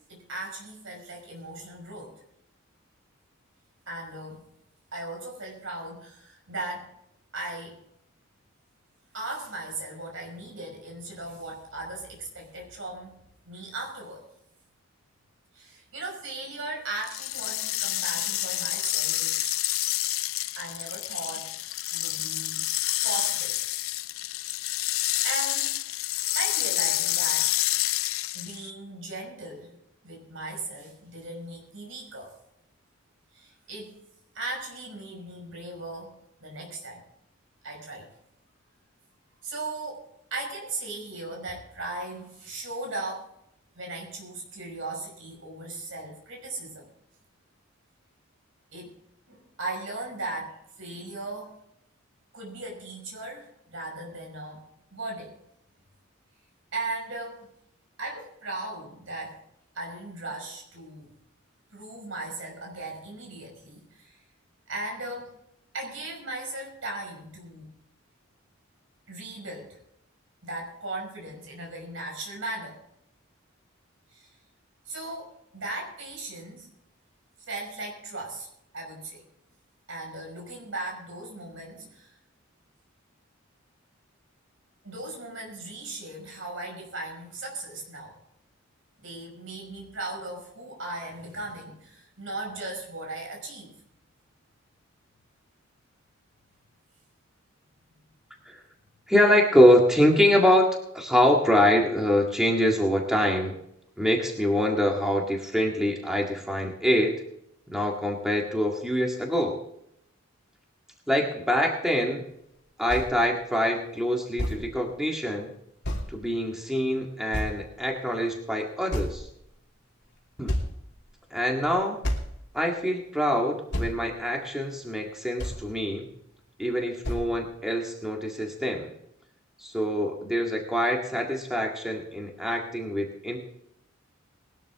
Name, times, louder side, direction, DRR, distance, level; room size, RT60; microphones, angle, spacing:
voice 1, 0.1-2.2 3.9-4.4 4.9-6.9 7.3-7.8 9.1-13.1 13.4-14.2 15.5-19.6 20.6-21.5 21.9-22.7 23.0-23.5 24.6-24.8 25.2-25.8 26.3-27.5 28.3-29.8 30.0-32.3 33.3-34.0 34.3-36.1 36.4-37.0 37.6-38.1 39.4-40.0 40.3-43.3 43.8-46.9 48.7-48.9 49.3-51.6 52.3-54.7 54.9-55.3 56.7-57.5 58.0-59.4 59.7-61.1 61.7-64.2 64.7-65.3 65.7-67.7 69.1-69.8 70.4-72.8 74.1-74.3 74.9-76.7 77.5-78.5 78.7-79.2 79.9-82.1 84.8-88.1 89.0-93.7, right 2 dB, 70° right, 0 dB, 5.6 m, -37 dB
Rainstick sound, 17.0-28.7, left 17 dB, 80° left, 0.5 m, -28 dB
voice 2, 99.1-100.7 100.9-103.6 104.0-107.2 107.7-109.6 111.1-112.2 112.8-115.5 116.1-119.3 120.4-120.5 121.3-122.0 122.5-126.1 126.6-128.9 129.6-133.4, equal, ahead, 0 dB, 1.8 m, -24 dB
sound 1, 112.6-112.7 112.9-113.1 114.0-114.1 114.4-114.6 115.8-116.1 116.7-116.8 117.3-117.9 118.9-119.5 120.0-120.1 120.5-121.1 121.6-121.7 122.0-122.3 123.2-123.3 123.7-123.9 124.9-125.0 125.4-125.7 126.7-126.8 127.0-127.3, equal, 55° left, 3.0 m, -30 dB
20.5 x 12.0 x 3.6 m, 0.76 s
head